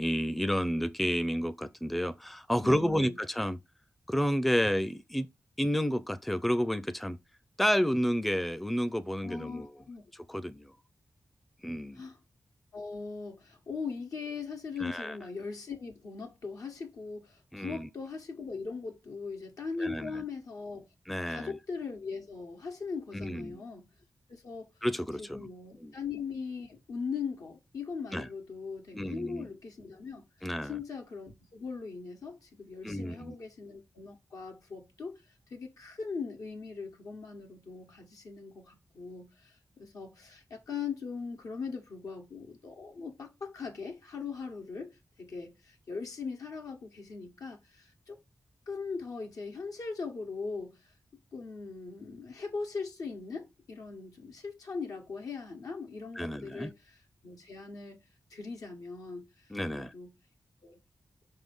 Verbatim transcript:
이 이런 느낌인 것 같은데요. 아 그러고 보니까 참 그런 게 있 있는 것 같아요. 그러고 보니까 참 딸 웃는 게 웃는 거 보는 게 너무 어. 좋거든요. 음. 어. 어 이게 사실은 네. 지금 막 열심히 본업도 하시고 음. 부업도 하시고 뭐 이런 것도 이제 따님 네네네. 포함해서 네. 가족들을 위해서 하시는 음. 거잖아요. 그래서 그렇죠, 그렇죠. 지금 뭐 따님이 웃는 거 네. 이것만으로도 되게 행복을 음음. 느끼신다면 네. 진짜 그럼 그걸로 인해서 지금 열심히 하고 음. 계시는 본업과 부업도 되게 큰 의미를 그것만으로도 가지시는 것 같고 그래서 약간 좀 그럼에도 불구하고 너무 빡빡하게 하루하루를 되게 열심히 살아가고 계시니까 쪼끔 더 이제 현실적으로 쪼끔 해 보실 수 있는 이런 좀 실천이라고 해야 하나? 뭐 이런 네네네. 것들을 뭐 제안을 드리자면 네네. 아무래도 네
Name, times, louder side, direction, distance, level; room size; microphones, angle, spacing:
voice 1, 0.0-3.6 4.1-5.3 5.6-7.2 7.6-9.7 10.3-10.7 11.6-12.0 14.8-15.1 17.5-17.9 19.8-20.2 21.1-21.6 23.1-23.6 24.8-25.5 25.8-25.9 28.1-28.3 28.9-29.5 30.4-30.8 32.8-33.3 56.2-56.7 59.5-59.9, equal, ahead, 0.4 m, -30 dB
voice 2, 2.6-3.1 9.2-10.0 11.9-12.2 12.7-20.9 21.2-23.9 24.3-24.7 25.2-30.2 30.6-35.2 35.5-44.9 45.2-48.2 48.7-50.8 51.3-57.0 57.2-58.0 58.3-59.5 59.7-60.2 60.6-60.8, left 5 dB, 85° left, 1.7 m, -40 dB
5.7 x 3.6 x 5.3 m
cardioid pair, 60°, 6 cm